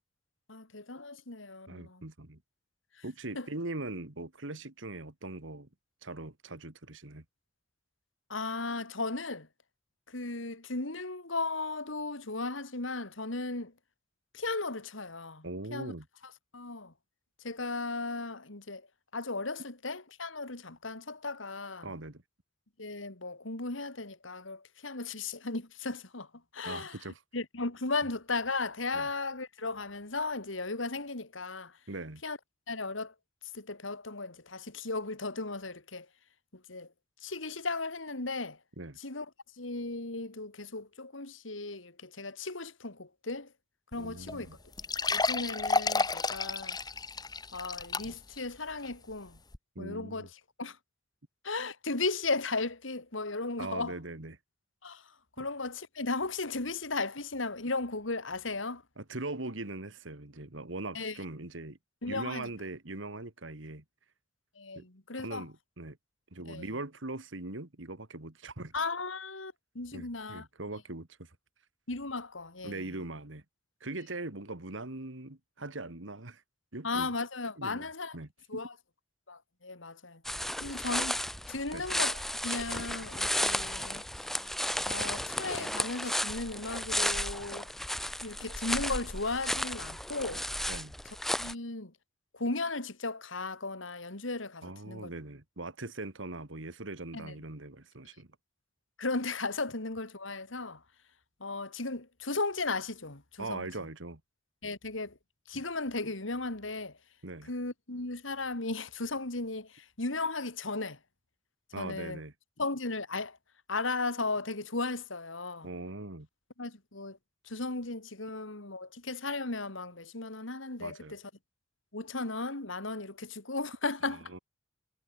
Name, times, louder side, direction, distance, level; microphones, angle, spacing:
voice 1, 0.5-2.0 3.3-3.5 8.3-9.5 10.1-13.7 14.3-15.5 15.7-15.9 16.5-16.9 17.4-18.8 19.1-21.9 22.8-26.3 26.5-27.0 27.3-31.7 32.2-32.4 32.7-33.1 33.5-36.1 36.5-36.9 37.2-38.6 39.0-39.3 39.6-43.5 43.9-44.5 45.1-46.8 47.5-49.4 49.8-50.3 50.6-50.8 51.4-53.9 54.8-55.0 55.4-58.8 60.9-61.2 62.0-62.5 64.6-65.4 66.5-66.7 68.7-70.4 71.9-72.8 76.8-78.2 78.5-78.7 79.3-80.2 80.6-81.2 81.5-84.0 84.9-87.7 88.2-90.4 91.4-91.9 92.3-95.1 97.1-97.3 99.0-100.8 101.4-103.7 104.6-105.2 105.5-107.0 107.5-111.0 111.8-112.2 112.6-113.4 113.7-115.7 116.6-117.2 117.5-121.2 121.9-124.2, left 3 dB, 90° left, 3.0 m, -36 dB
voice 2, 1.7-2.4 3.0-5.7 6.0-7.2 15.4-16.1 21.8-22.2 26.6-27.2 28.9-29.1 31.9-32.2 38.8-39.0 44.0-44.6 49.8-50.3 53.6-54.4 59.0-61.8 62.1-63.8 64.7-64.8 65.1-66.0 66.3-68.7 69.9-71.1 72.6-73.4 73.8-76.4 76.7-77.1 77.6-77.9 78.1-78.6 81.7-81.8 90.7-91.0 94.6-98.3 103.4-104.2 105.5-105.6 107.2-107.5 111.7-112.3 115.6-116.3 120.8-121.2 124.1-124.4, right 2 dB, 80° right, 2.3 m, -41 dB
sound 1, 43.9-44.0 44.3-44.4 44.8-48.4 48.8-48.9 49.5-49.6, left 3 dB, 20° left, 1.8 m, -31 dB
sound 2, 80.2-91.5, left 1 dB, ahead, 0.9 m, -33 dB
head